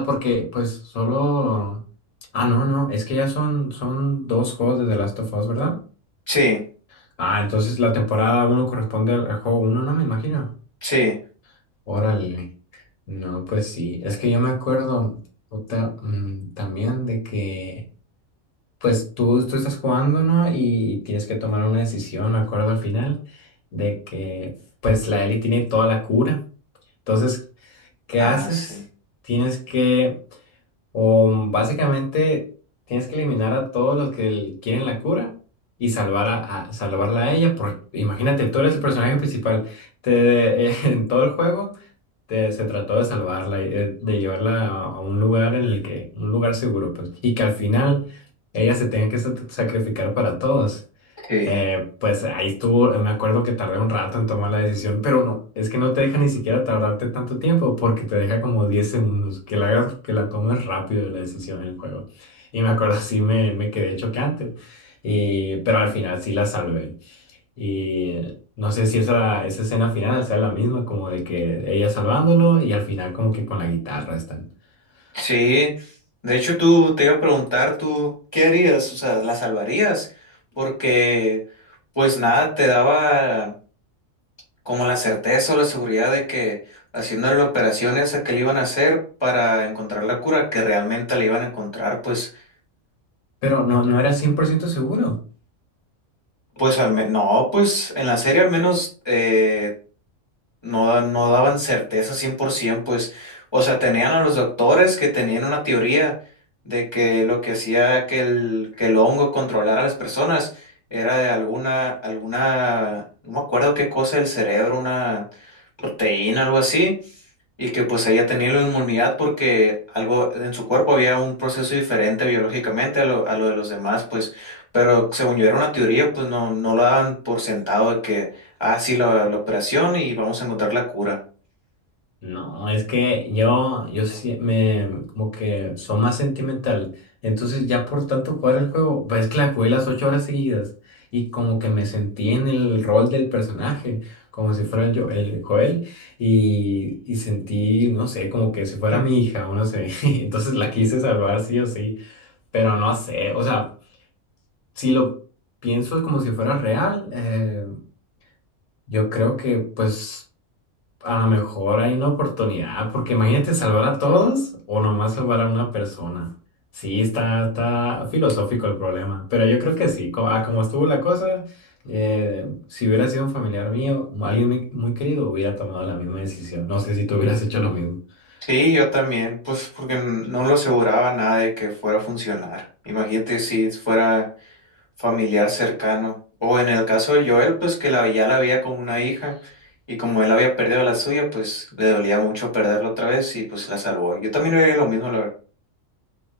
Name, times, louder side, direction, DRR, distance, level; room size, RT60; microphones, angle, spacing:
voice 1, 0.0-1.8 2.3-5.8 7.2-10.5 11.9-12.5 12.7-12.8 13.1-15.2 15.5-17.8 18.8-24.5 24.8-26.4 27.1-27.4 28.1-28.8 29.2-30.1 30.9-32.4 32.9-35.3 35.8-41.7 42.3-48.2 48.5-50.8 51.4-67.2 67.6-74.5 93.4-95.2 132.2-136.9 137.2-152.3 152.5-153.7 154.8-155.1 155.6-157.8 158.9-160.2 161.0-166.3 166.7-171.5 171.8-178.0, left 1 dB, 85° left, 2 dB, 1.2 m, -22 dB
voice 2, 6.3-6.6 10.8-11.2 28.2-28.8 51.3-51.6 75.1-75.9 76.2-80.1 80.6-81.4 82.0-83.5 84.6-92.3 96.6-99.7 100.6-106.1 106.6-115.5 115.8-116.9 117.6-131.2 148.9-149.0 178.5-184.3 185.0-186.1 186.4-189.5 189.9-195.3, left 1 dB, 25° left, -4 dB, 0.9 m, -20 dB
2.5 x 2.2 x 2.5 m, 0.36 s
omnidirectional pair, 1.3 m